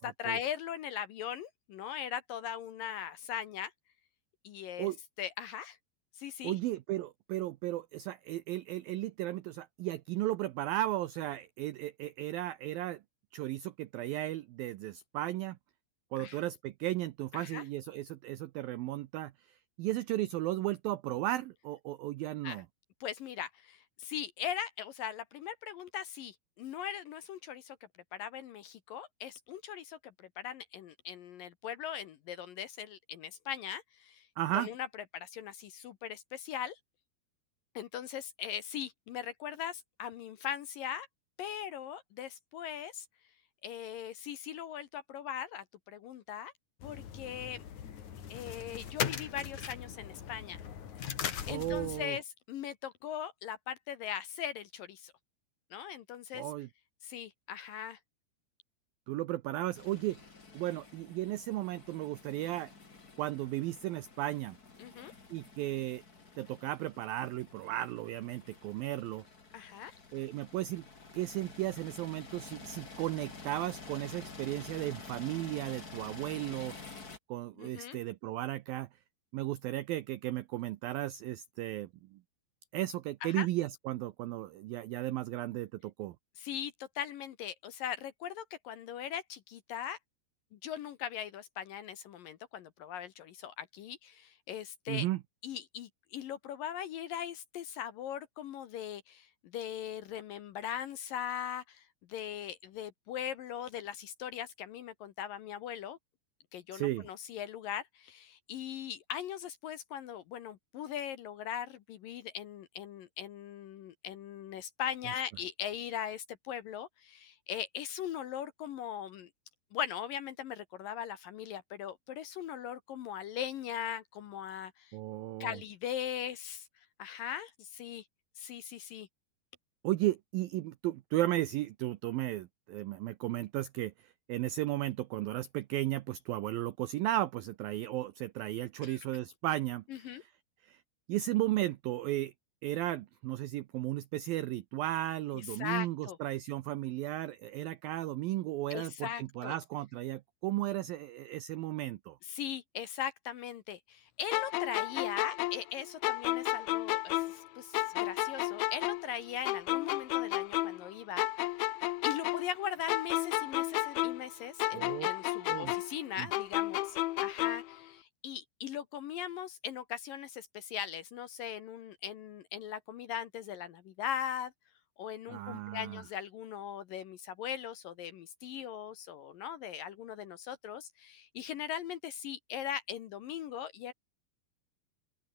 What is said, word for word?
hasta Okey. traerlo en el avión, ¿no? Era toda una hazaña y, Oy este ajá, sí, sí. Oye, pero pero pero, o sea, él él él él literalmente, o sea, y aquí no lo preparaba, o sea, e e e era era chorizo que traía él desde España, cuando tú Ajá. eras pequeña, en tu infancia, Ajá. y eso eso eso te remonta, ¿y ese chorizo lo has vuelto a probar o o o ya Ah, no? pues mira, sí, era, o sea, la primer pregunta sí, no era no es un chorizo que preparaba en México, es un chorizo que preparan en en el pueblo en de donde es él en España, con Ajá. una preparación así superespecial. Entonces, eh, sí, me recuerdas a mi infancia, pero después, eh, sí, sí lo he vuelto a probar, a tu pregunta, porque, eh, yo viví varios años en España. Oh. Entonces, me tocó la parte de hacer el chorizo, ¿no? Entonces, Oy. sí, ajá. Tú lo preparabas. Oye, bueno, y y en ese momento me gustaría, cuando viviste en España Ujú. y que te tocaba prepararlo y probarlo, obviamente, comerlo, Ajá. eh, ¿me puedes decir qué sentías en ese momento? Si si conectabas con esa experiencia de familia, de tu abuelo, con Ujú. este, de probar acá. Me gustaría que que que me comentaras, este, eso, ¿qué qué Ajá. vivías cuando cuando ya ya de más grande te tocó? Sí, totalmente. O sea, recuerdo que cuando era chiquita, yo nunca había ido a España en ese momento, cuando probaba el chorizo aquí, este, Ujú. y y y lo probaba y era este sabor como de de remembranza, de de pueblo, de las historias que a mí me contaba mi abuelo, que yo no Sí. conocía el lugar. Y años después, cuando, bueno, pude lograr vivir en en en en España Espa y e ir a este pueblo, eh, es un olor como, bueno, obviamente me recordaba a la familia, pero pero es un olor como a leña, como a Oh. calidez. Ajá, sí, sí, sí, sí. Oye, y y tú tú ya me deci tú tú me, eh, me me comentas que en ese momento, cuando eras pequeña, pues, tu abuelo lo cocinaba, pues, se traía o se traía el chorizo de España. Ujú. Y ese momento, eh, era, no sé si como una especie de ritual, los domingos, Exacto. tradición familiar, ¿e era cada domingo o era por Exacto. temporadas cuando traía? ¿Cómo era ese e e ese momento? Sí, exactamente. Él lo traía, e eso también es algo, pues pues, gracioso. Él lo traía en algún momento del año cuando iba, y lo podía guardar meses y meses y meses en Oh. en su oficina, digamos. Ajá. Y y lo comíamos en ocasiones especiales, no sé, en un en en la comida antes de la Navidad, o en un cumpleaños Ah. de alguno de mis abuelos, o de mis tíos, o, ¿no?, de alguno de nosotros. Y generalmente sí, era en domingo y e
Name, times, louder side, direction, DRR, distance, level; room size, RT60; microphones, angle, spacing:
voice 1, 0.0-3.7 4.4-4.9 5.2-5.8 6.1-6.5 16.2-16.4 17.3-17.6 22.4-22.6 23.0-27.8 28.1-34.3 34.5-34.9 35.1-36.8 37.7-41.1 41.4-43.1 43.6-46.5 46.8-47.6 48.3-50.6 51.5-52.2 52.5-55.1 55.7-56.5 57.0-58.0 64.8-65.1 69.5-70.0 77.6-78.0 83.2-83.5 86.4-90.0 90.5-95.1 95.4-106.0 106.5-119.3 119.7-125.0 125.4-126.7 127.0-128.1 128.4-129.1 138.8-139.0 139.9-140.2 145.3-146.2 148.7-149.6 152.2-161.7 162.0-167.0 167.2-174.5 175.0-183.9, left 9 dB, 65° left, 2.4 m, -40 dB
voice 2, 6.4-13.0 13.3-15.6 16.1-22.7 34.4-34.7 51.5-52.2 56.3-56.7 59.1-60.2 60.5-62.7 63.2-64.6 65.3-66.0 66.4-69.2 70.1-70.9 71.1-76.9 77.3-78.9 79.3-82.2 82.7-86.2 94.9-95.2 106.7-107.1 124.9-125.6 129.8-140.3 140.6-140.8 141.1-142.3 142.6-152.2 164.7-165.1 165.5-165.7 166.2-166.3 175.3-176.0, right 15 dB, 85° right, 2.0 m, -35 dB
sound 1, 46.8-52.0, left 8 dB, 50° left, 3.0 m, -39 dB
sound 2, 59.7-77.2, left 4 dB, 25° left, 2.8 m, -50 dB
sound 3, 154.3-157.5 157.7-160.9 161.2-164.3 164.6-167.8, left 19 dB, 85° left, 3.2 m, -32 dB
open air
omnidirectional pair, 5.2 m